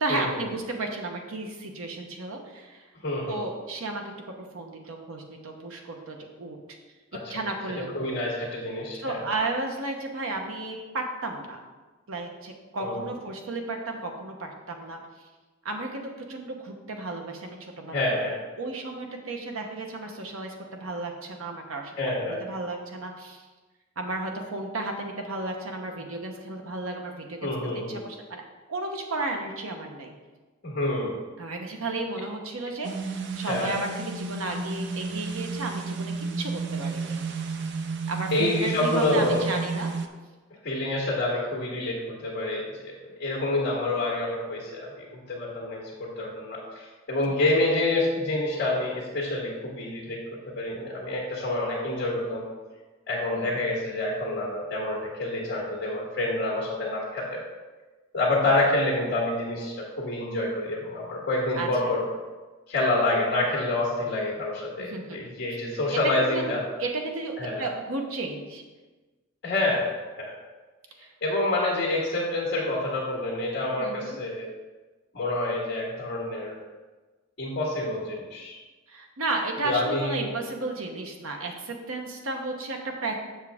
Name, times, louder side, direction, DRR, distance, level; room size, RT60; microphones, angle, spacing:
voice 1, 0.0-2.8 3.2-6.6 7.3-8.1 9.0-11.6 12.1-15.0 15.6-18.0 18.6-23.4 24.0-27.5 27.9-28.4 28.7-30.1 31.4-37.2 38.1-39.9 47.3-47.4 53.3-53.7 58.5-58.6 61.6-61.9 64.8-65.2 65.9-66.4 66.8-68.6 71.0-71.1 73.8-74.2 78.9-83.2, right 2 dB, 80° right, 3 dB, 1.0 m, -33 dB
voice 2, 3.0-3.4 7.1-7.2 7.9-9.2 12.8-13.1 17.9-18.4 22.0-22.4 27.4-28.0 30.6-31.1 33.4-33.8 38.3-39.4 40.6-52.5 53.1-57.4 58.1-62.0 62.7-66.6 67.4-67.6 69.4-69.9 70.2-70.3 71.2-74.5 75.1-76.6 77.4-78.6 79.6-80.4, left 2 dB, 50° left, -5 dB, 1.6 m, -27 dB
sound 1, 32.8-40.1, right 4 dB, 55° right, 0.5 m, -32 dB
7.4 x 6.1 x 3.5 m, 1.3 s
head